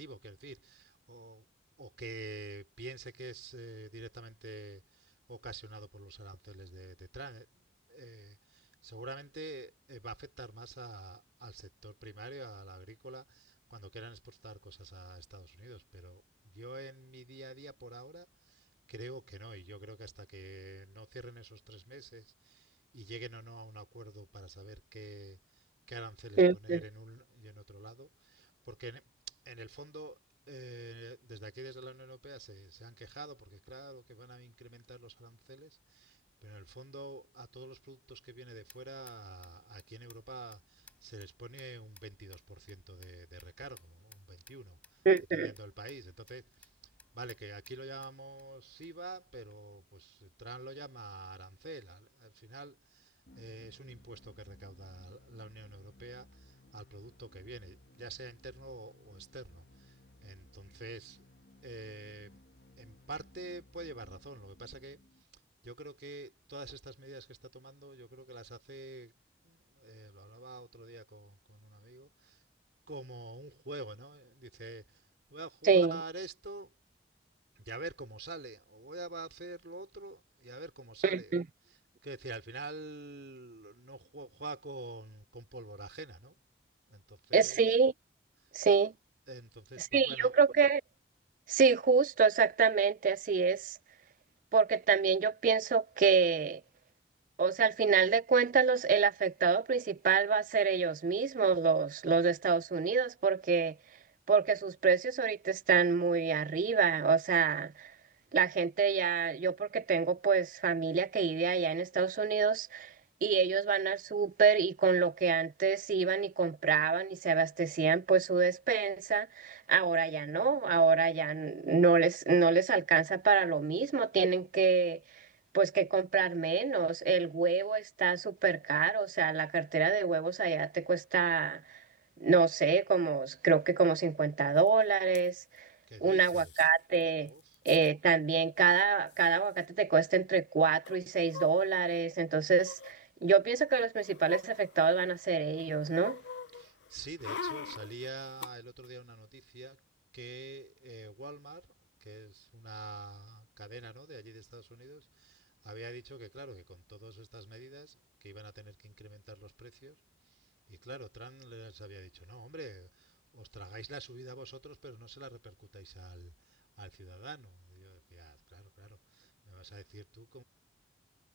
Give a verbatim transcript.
quiero decir, o, o que piense que es eh, directamente ocasionado por los aranceles de, de Trump. Eh, seguramente eh, va a afectar más a, al sector primario, a la agrícola, cuando quieran exportar cosas a Estados Unidos, pero yo en mi día a día por ahora creo que no, y yo creo que hasta que no cierren esos tres meses y lleguen o no a un acuerdo para saber qué, qué aranceles sí, poner sí. en un y en otro lado, porque en, en el fondo eh, desde aquí, desde la Unión Europea se, se han quejado porque claro que van a incrementar los aranceles, pero en el fondo a todos los productos que viene de fuera aquí en Europa se les pone un veintidós por ciento de, de recargo, un veintiuno por ciento sí, dependiendo sí. del país. Entonces vale, que aquí lo llamamos I V A, pero pues Trump lo llama arancel. Al, al final eh, es un impuesto que recauda la Unión Europea al producto que viene, ya sea interno o, o externo. Entonces, eh, en parte puede llevar razón. Lo que pasa que yo creo que todas estas medidas que está tomando, yo creo que las hace, eh, lo hablaba otro día con, con un amigo, como un juego, ¿no? Dice, voy a jugar sí. esto y a ver cómo sale, o voy a hacer lo otro y a ver cómo sale. Que decir, al final no juega con, con pólvora ajena, ¿no? Entonces, sí, sí. Entonces, sí, bueno. yo creo que sí, justo, exactamente, así es. Porque también yo pienso que, o sea, al final de cuentas, los, el afectado principal va a ser ellos mismos, los, los de Estados Unidos, porque porque sus precios ahorita están muy arriba, o sea, la gente ya, yo porque tengo pues familia que vive allá en Estados Unidos y ellos van al súper y con lo que antes iban y compraban y se abastecían pues su despensa, ahora ya no, ahora ya no les, no les alcanza para lo mismo, tienen que pues que comprar menos, el huevo está súper caro, o sea, la cartera de huevos allá te cuesta... no sé, como creo que como cincuenta dólares, un aguacate, eh, también cada, cada aguacate te cuesta entre cuatro y seis dólares, entonces yo pienso que los principales afectados van a ser ellos, ¿no? Sí, de hecho salía el otro día una noticia que eh, Walmart, que es una cadena, ¿no?, de allí de Estados Unidos, había dicho que claro, que con todas estas medidas que iban a tener que incrementar los precios. Y claro, Trump les había dicho, no, hombre, os tragáis la subida vosotros, pero no se la repercutáis al, al ciudadano. Y yo decía, claro, claro, me vas a decir tú cómo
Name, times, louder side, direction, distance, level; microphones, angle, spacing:
voice 1, 0.0-1.4 1.8-16.2 16.5-30.2 30.5-45.0 45.3-46.7 47.1-61.2 61.6-62.4 62.8-65.0 65.6-69.1 69.4-72.4 72.9-76.7 77.5-81.3 81.7-86.4 86.9-87.6 88.4-88.5 89.3-90.3 135.9-136.7 137.3-137.6 146.5-149.8 150.1-151.7 152.0-160.0 160.2-170.4, right 2 dB, 75° right, 3.0 m, -47 dB
voice 2, 26.4-26.8 45.1-45.5 75.7-75.9 81.0-81.4 87.3-87.9 88.5-88.9 89.9-90.8 91.5-93.7 94.5-96.6 97.4-103.7 104.3-107.9 108.3-112.9 113.2-125.0 125.5-131.6 132.2-135.3 136.0-137.3 137.7-146.2, right 5 dB, 45° right, 0.3 m, -27 dB
sound 1, 37.9-49.6, left 2 dB, 10° left, 4.2 m, -63 dB
sound 2, 53.3-65.2, left 1 dB, 65° left, 1.8 m, -61 dB
sound 3, 134.7-134.8 134.9-135.2 136.2-136.7 137.0-137.1 137.3-137.9 138.7-138.8 139.1-139.3 140.8-142.0 142.6-142.9 143.6-145.2 145.6-148.5 148.8-148.9, left 5 dB, 85° left, 0.6 m, -43 dB
head